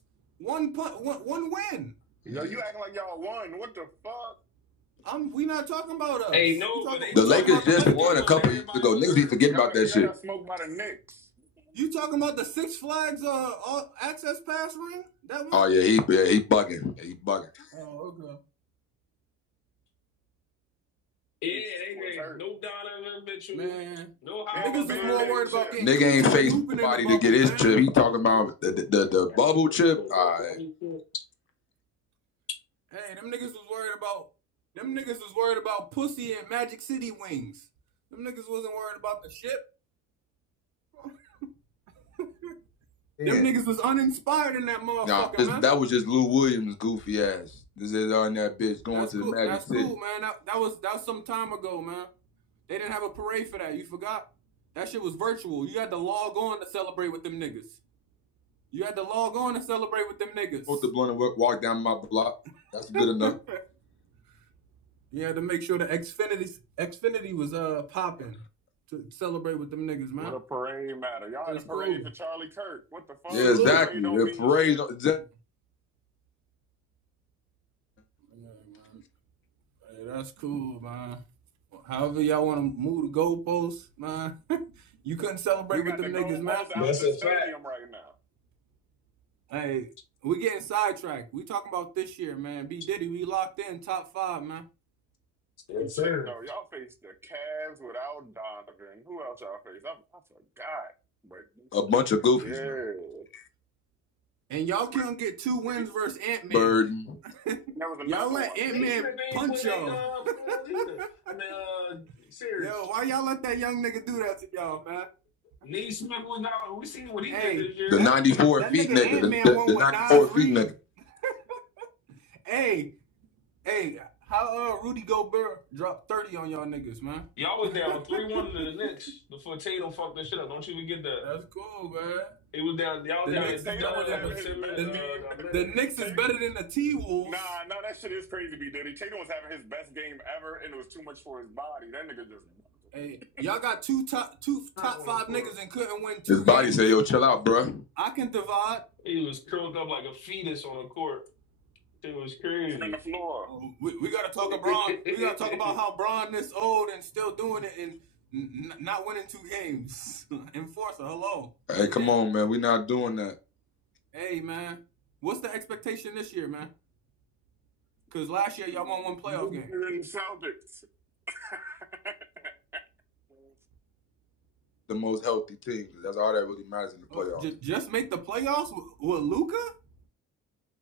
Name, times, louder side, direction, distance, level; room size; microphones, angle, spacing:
voice 1, 0.4-1.9 5.0-6.4 6.8-8.2 11.7-15.6 17.7-18.4 23.5-24.1 24.6-27.8 32.9-34.2 34.8-37.5 38.1-39.6 40.9-41.1 42.4-42.5 43.3-45.6 48.9-52.1 52.7-54.2 54.8-57.6 58.7-60.6 62.9-63.6 65.1-66.5 66.8-68.4 68.9-70.3 71.5-72.0 73.4-73.8 78.3-79.0 79.8-81.2 81.7-84.6 85.0-86.6 89.5-89.9 90.2-94.6 104.5-106.7 107.3-107.6 108.1-109.0 109.3-110.0 110.3-111.3 112.6-115.1 117.3-117.7 118.0-118.1 118.6-120.6 121.2-121.9 122.5-122.9 123.6-127.2 127.9-128.7 131.2-132.3 133.3-134.3 134.8-135.0 135.5-137.3 142.9-146.8 148.0-148.8 153.5-157.9 158.3-161.5 161.7-162.2 164.1-164.8 165.2-166.7 168.1-169.6 177.1-179.7, right 9 dB, 70° right, 0.6 m, -30 dB
voice 2, 2.3-4.3 9.5-11.3 11.7-11.8 21.5-21.6 21.9-22.4 24.5-25.8 70.2-73.5 73.8-74.8 85.7-86.9 87.2-88.1 95.8-100.0 100.3-100.9 101.2-101.8 102.4-103.3 104.6-104.7 104.9-105.0 105.8-105.9 107.8-108.6 133.4-135.2 136.0-136.2 137.3-142.6 152.7-153.5 168.7-170.8 171.3-172.8 173.3-173.5, right 2 dB, 10° right, 0.4 m, -38 dB
voice 3, 6.3-9.3 21.4-23.8 24.2-25.5 28.3-31.0 86.7-87.5 95.7-96.3 108.7-111.0 111.3-112.8 115.6-118.0 127.4-131.3 132.5-135.7 144.8-145.5 149.0-151.2 152.0-152.9 154.4-155.7, left 6 dB, 90° left, 0.8 m, -33 dB
voice 4, 7.1-10.1 15.5-17.6 25.8-30.6 43.2-43.5 45.1-47.5 47.8-49.9 60.7-62.3 62.7-63.3 73.3-75.2 101.7-102.6 106.5-107.2 117.9-120.7 146.3-147.8 161.7-163.3 174.9-175.4 175.7-177.5, left 5 dB, 40° left, 0.5 m, -23 dB
3.3 x 2.4 x 2.4 m
cardioid pair, 90°, 30 cm